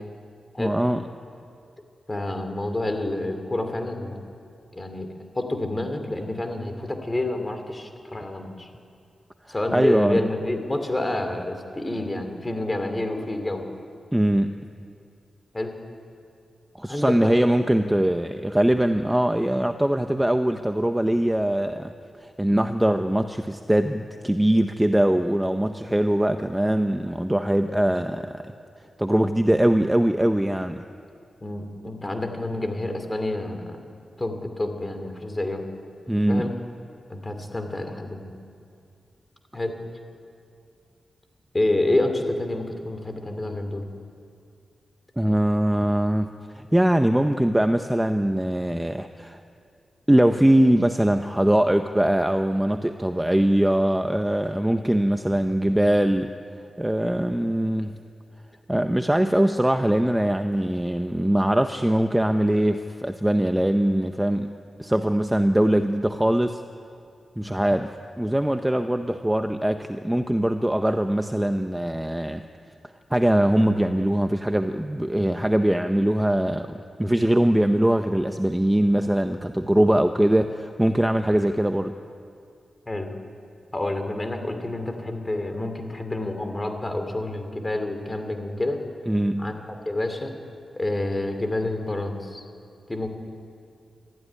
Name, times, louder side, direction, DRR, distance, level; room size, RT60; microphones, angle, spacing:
voice 1, 0.6-1.0 9.7-10.3 14.1-14.7 16.7-21.9 22.2-28.5 29.0-30.8 36.1-36.6 45.2-49.4 50.1-56.3 56.8-58.0 58.7-66.6 67.4-72.4 73.1-81.9 89.1-89.5, right 1 dB, 5° right, 7 dB, 0.6 m, -22 dB
voice 2, 2.1-4.2 4.7-8.7 9.5-13.7 15.5-15.7 16.8-17.3 31.4-33.8 34.2-35.6 36.3-36.5 37.1-38.3 39.5-39.8 41.5-43.9 82.9-83.1 83.7-88.8 89.4-89.5 89.8-90.3 90.7-92.4 92.9-93.1, left 1 dB, 20° left, 6 dB, 2.6 m, -28 dB
24.5 x 14.0 x 9.9 m, 2.4 s
wide cardioid pair, 150°, 0 cm